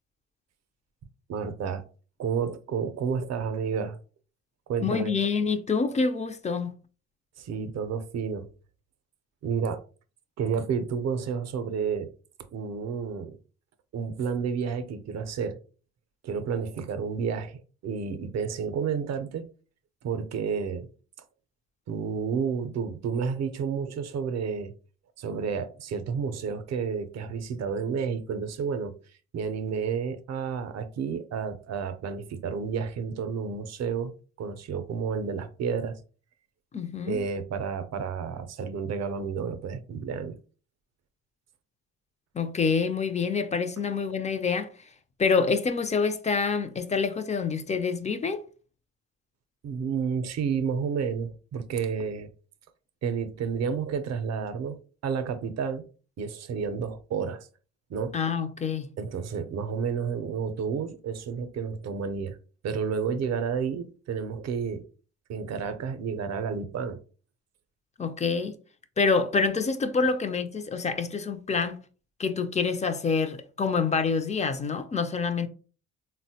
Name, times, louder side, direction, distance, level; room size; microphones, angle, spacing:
voice 1, 1.3-1.8 2.2-4.0 4.7-5.1 7.4-8.5 9.4-9.8 10.4-12.1 12.5-13.4 13.9-15.6 16.2-19.5 20.0-20.9 21.9-24.7 25.2-28.9 29.3-34.1 34.4-36.0 37.1-40.4 49.6-52.3 53.0-55.9 56.2-57.5 57.9-58.2 59.0-62.4 62.6-64.8 65.3-67.0, right 6 dB, 60° right, 0.5 m, -30 dB
voice 2, 4.8-6.7 36.7-37.2 42.3-44.7 45.2-48.4 58.1-58.9 68.0-68.6 69.0-71.8 72.2-75.5, left 5 dB, 25° left, 0.4 m, -27 dB
3.8 x 2.1 x 2.7 m
cardioid pair, 90°, 30 cm